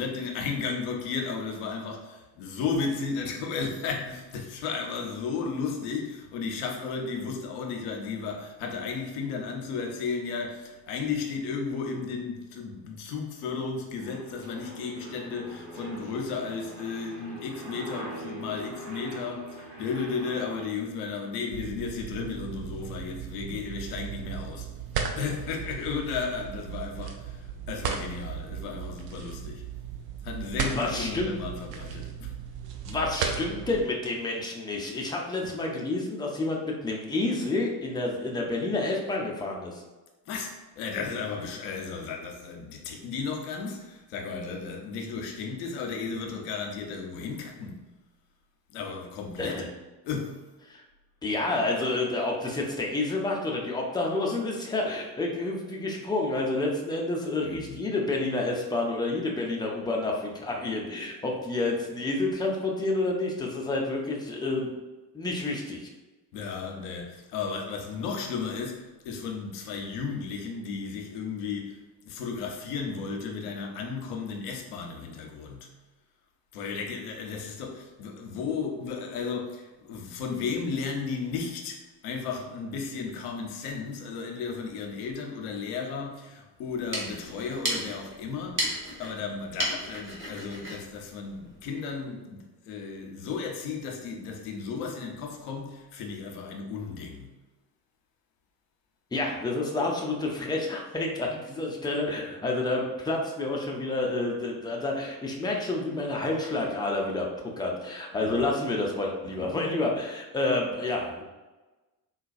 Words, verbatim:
Den Eingang blockiert, aber das war einfach so witzig in der Tabelle. Das war einfach so lustig. Und die Schaffnerin, die wusste auch nicht, weil sie war, hatte eigentlich, fing dann an zu erzählen, ja, eigentlich steht irgendwo in dem Zugförderungsgesetz, dass man nicht Gegenstände von größer als äh, x Meter mal x Meter, aber die Jungs meinen, nee, wir sind jetzt hier drin mit unserem Sofa, jetzt, wir, gehen, wir steigen nicht mehr aus. Und äh, das war einfach, das war genial, das war einfach super lustig. Hat eine sehr gute Stunde verbreitet. Was stimmt denn mit den Menschen nicht? Ich habe letztes Mal gelesen, dass jemand mit einem Esel in der, in der Berliner S-Bahn gefahren ist. Was? Das ist aber, also, das, die ticken die noch ganz? Sag mal, nicht nur stinkt es, aber der Esel wird doch garantiert da irgendwo hinkacken. Aber komplett. Ja, also ob das jetzt der Esel macht oder die Obdachlosen, ist ja irgendwie gesprungen. Also letzten Endes riecht jede Berliner S-Bahn oder jede Berliner U-Bahn nach Fäkalien. Ob die jetzt einen Esel transportieren oder nicht, das ist halt wirklich äh, nicht wichtig. Ja, ne. Aber was, was noch schlimmer ist, ist von zwei Jugendlichen, die sich irgendwie fotografieren wollte mit einer ankommenden S-Bahn im Hintergrund. Weil ich denke, das ist doch, wo, also von wem lernen die nicht einfach ein bisschen Common Sense, also entweder von ihren Eltern oder Lehrer oder Betreuer oder wer auch immer, aber da, da also dass, dass man Kindern äh, so erzieht, dass, die, dass denen sowas in den Kopf kommt, finde ich einfach ein Unding. Ja, das ist eine absolute Frechheit an dieser Stelle. Also da platzt mir auch schon wieder, äh, da, ich merke schon, wie meine Halsschlagader wieder puckert. Also lassen wir das mal lieber. Mein Lieber, äh, ja,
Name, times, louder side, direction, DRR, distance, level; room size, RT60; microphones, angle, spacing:
voice 1, 0.0-24.7 25.1-29.6 30.2-32.3 40.3-47.8 48.7-49.6 50.0-50.4 57.4-57.8 66.3-71.8 72.1-75.7 76.5-88.7 89.0-97.3 108.1-108.4 109.4-109.5, left 5 dB, 70° left, 2 dB, 0.7 m, -34 dB
Aircraft, 14.0-20.7, right 1 dB, 75° right, 1.1 m, -42 dB
sound 1, 21.5-33.8, right 7 dB, 50° right, 0.5 m, -36 dB
voice 2, 30.7-31.3 32.8-39.8 49.4-49.7 50.7-50.8 51.2-64.7 65.1-65.8 99.1-111.2, left 2 dB, 10° left, -1 dB, 0.6 m, -29 dB
sound 2, 86.6-91.9, right 1 dB, 25° right, 1.1 m, -35 dB
3.8 x 2.3 x 2.5 m, 1.2 s
figure-of-eight pair, 55°, 49 cm